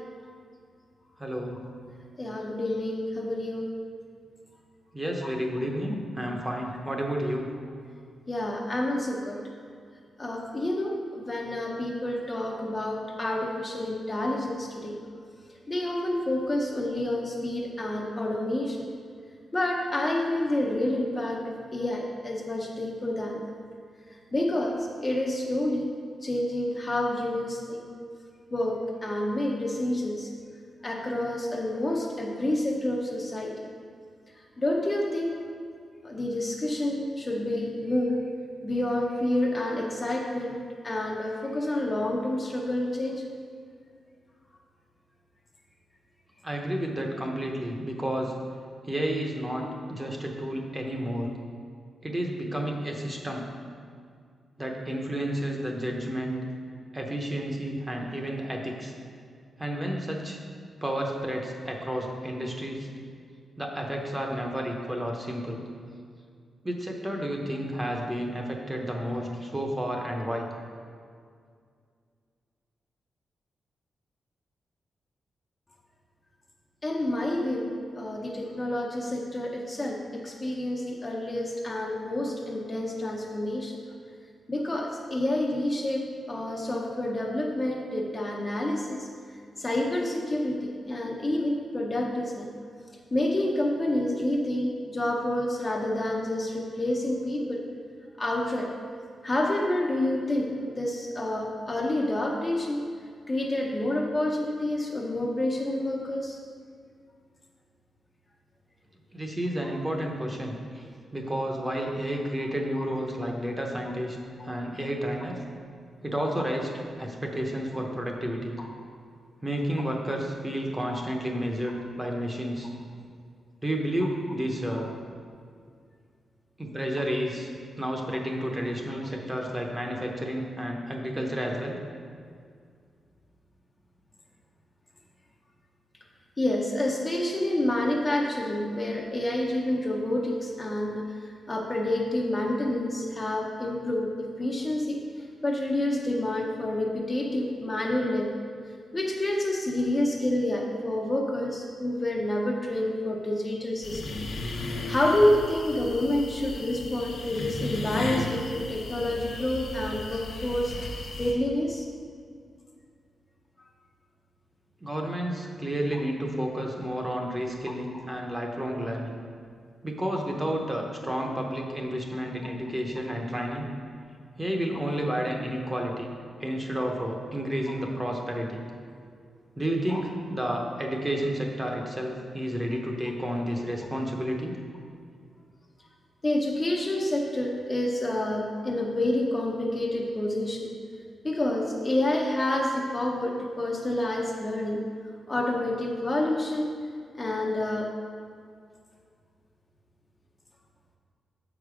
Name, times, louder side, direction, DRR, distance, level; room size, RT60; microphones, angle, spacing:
voice 1, 1.2-1.6 4.9-7.5 46.4-48.3 48.8-51.3 52.0-53.5 54.6-56.4 56.9-58.9 59.6-60.4 60.8-62.9 63.6-65.6 66.6-70.5 109.1-110.9 111.1-114.2 114.4-115.4 116.0-116.7 117.0-118.5 119.4-122.7 123.6-124.9 126.6-127.5 127.8-131.8 164.8-169.2 169.8-173.7 174.4-176.1 176.4-178.7 179.6-184.6, equal, 10° right, 1 dB, 0.7 m, -31 dB
voice 2, 2.2-3.7 8.3-9.4 10.2-15.0 15.7-18.9 19.5-23.4 24.3-25.9 26.2-27.8 28.5-30.3 30.8-33.5 34.6-35.4 36.0-38.2 38.6-43.2 76.8-77.7 78.0-83.8 84.5-89.1 89.6-92.5 93.1-97.6 98.2-98.7 99.2-102.9 103.3-106.4 112.8-112.9 118.6-118.7 120.9-121.0 136.4-141.1 141.5-145.0 145.4-148.3 148.9-154.0 154.9-160.7 161.2-161.9 167.7-167.8 179.9-180.0 186.2-190.7 191.2-194.8 195.3-196.7 197.2-197.9, left 1 dB, 20° left, -1 dB, 0.6 m, -28 dB
sound 1, 153.8-161.3, left 2 dB, 70° left, 0.8 m, -35 dB
7.1 x 4.9 x 4.8 m, 2.2 s
wide cardioid pair, 165°, 0 cm